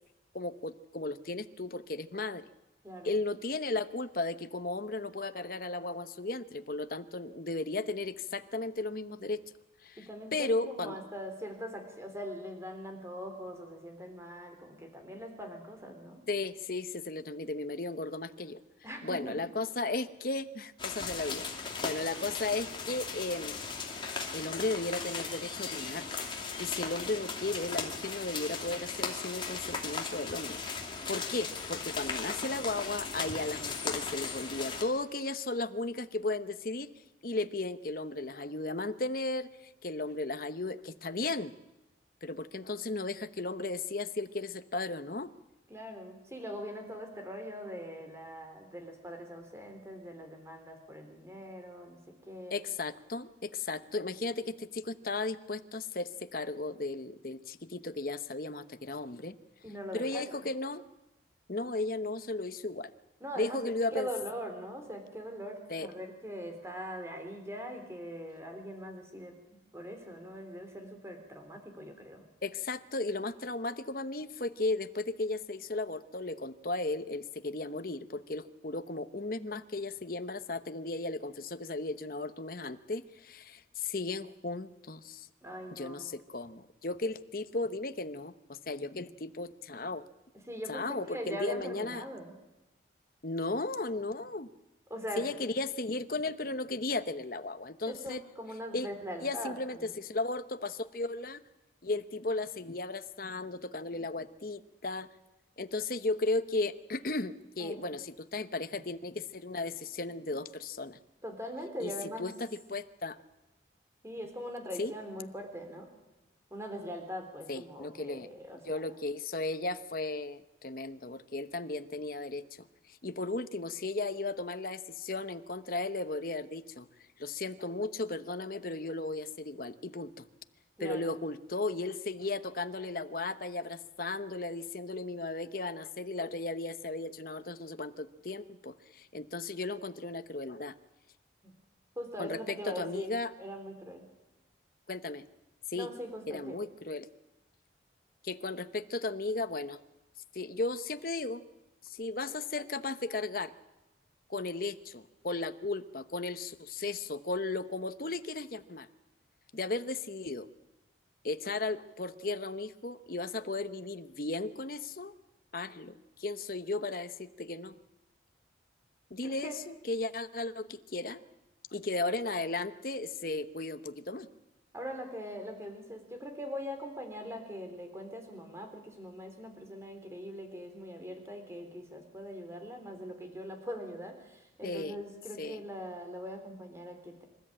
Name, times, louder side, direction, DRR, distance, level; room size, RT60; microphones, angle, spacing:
voice 1, 0.3-2.4 3.0-9.4 9.8-10.1 10.3-11.0 16.3-18.6 19.0-23.6 24.3-26.1 26.6-30.6 31.1-36.9 37.2-39.5 39.8-41.5 42.2-45.3 52.5-59.4 59.9-60.8 61.5-62.9 63.4-64.1 65.7-65.9 72.4-85.3 85.7-90.0 90.7-92.0 93.2-94.5 95.2-98.2 98.7-98.9 99.2-101.4 101.8-105.1 105.6-111.0 111.8-111.9 112.2-113.2 114.8-114.9 117.5-118.3 118.7-122.7 123.0-126.9 127.2-130.3 130.8-140.7 142.2-143.3 144.9-145.2 145.7-145.9 146.3-147.1 148.2-149.8 150.3-151.4 151.8-153.5 154.3-158.9 159.5-160.5 161.2-165.1 165.5-167.7 169.1-171.2 171.7-174.3 184.6-184.9 185.4-185.6, left 2 dB, 50° left, 11 dB, 1.0 m, -35 dB
voice 2, 10.0-16.2 18.8-19.5 45.7-52.6 59.6-60.2 63.2-63.6 63.9-69.4 69.7-72.2 85.4-86.1 90.4-92.3 94.9-95.3 97.8-99.9 107.6-107.9 111.2-112.3 114.0-115.9 116.5-119.0 130.8-131.0 141.4-141.5 142.0-143.1 143.4-144.0 145.7-146.6 169.2-169.6 174.7-187.2, equal, 15° right, 5 dB, 3.6 m, -42 dB
sound 1, 20.8-34.8, left 5 dB, 25° left, 2.7 m, -37 dB
26.5 x 13.5 x 8.8 m, 1.0 s
head